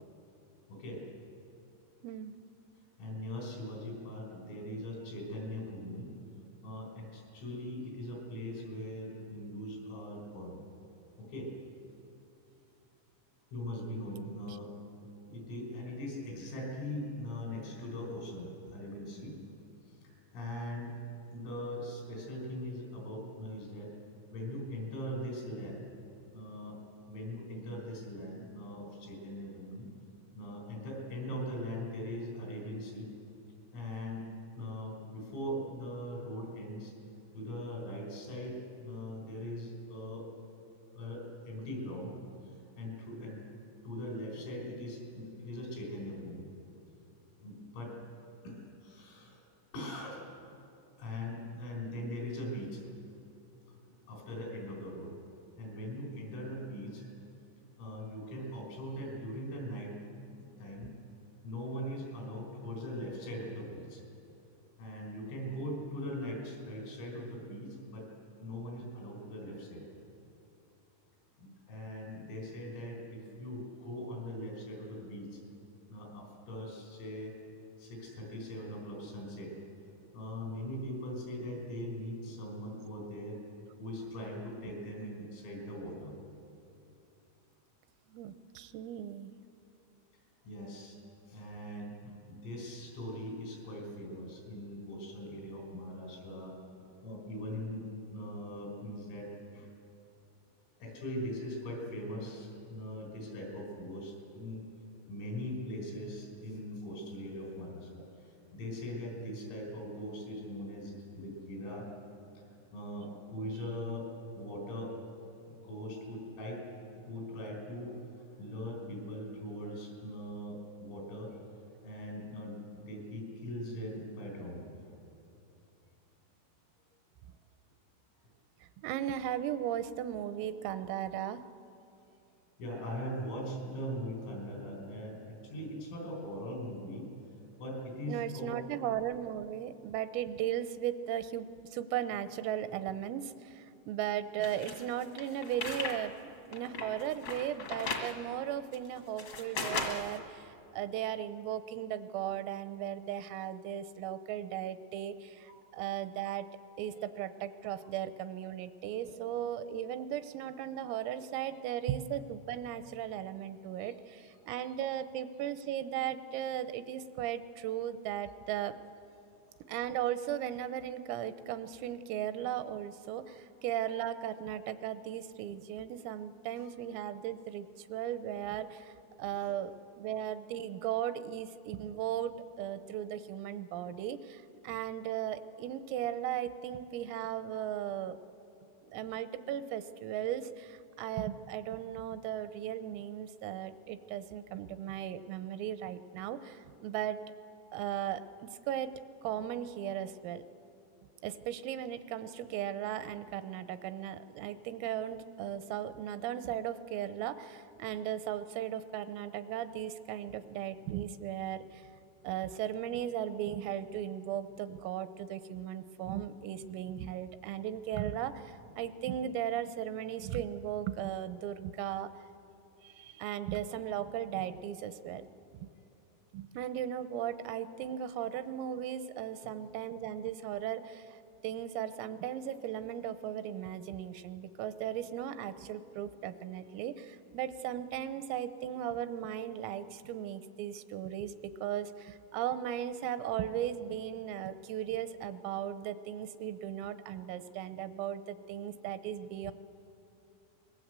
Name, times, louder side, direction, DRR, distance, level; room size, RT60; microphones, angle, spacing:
voice 1, 0.7-1.0 3.0-6.1 6.6-10.6 11.2-11.5 13.5-14.7 15.3-19.4 20.0-20.9 21.3-23.9 24.3-25.8 26.3-26.8 27.1-29.9 30.4-33.1 33.7-34.2 34.6-36.9 37.3-40.3 40.9-42.2 42.8-43.4 43.8-46.5 47.4-47.9 48.4-49.5 49.7-50.3 51.0-52.8 54.1-55.1 55.6-57.3 57.8-60.0 60.6-60.9 61.4-64.0 64.8-68.1 68.4-69.9 71.4-75.4 75.9-77.3 77.8-79.6 80.1-83.4 83.8-86.2 90.5-91.0 91.3-96.6 97.0-99.7 100.8-104.6 105.1-111.9 112.7-114.1 114.3-114.9 115.5-116.6 117.0-118.0 118.4-121.4 121.8-124.8 132.6-137.1 137.6-138.6 156.9-157.0 159.0-159.2 161.5-161.6 163.8-164.0 164.4-164.5 169.2-169.3 179.4-179.5 210.2-210.3, equal, 90° left, 0 dB, 7.9 m, -41 dB
voice 2, 2.0-2.4 14.5-14.6 88.1-89.3 128.8-131.5 138.1-156.5 156.8-168.8 169.7-178.9 179.2-188.2 188.8-197.2 197.7-198.9 199.2-200.4 201.2-211.9 212.2-222.1 222.8-225.3 225.5-225.7 226.3-249.5, right 11 dB, 90° right, 12 dB, 3.5 m, -37 dB
sound 1, 144.4-146.0 146.3-148.1 148.7-150.2, left 3 dB, 75° left, 1.1 m, -37 dB
25.0 x 21.5 x 8.1 m, 2.8 s
omnidirectional pair, 5.8 m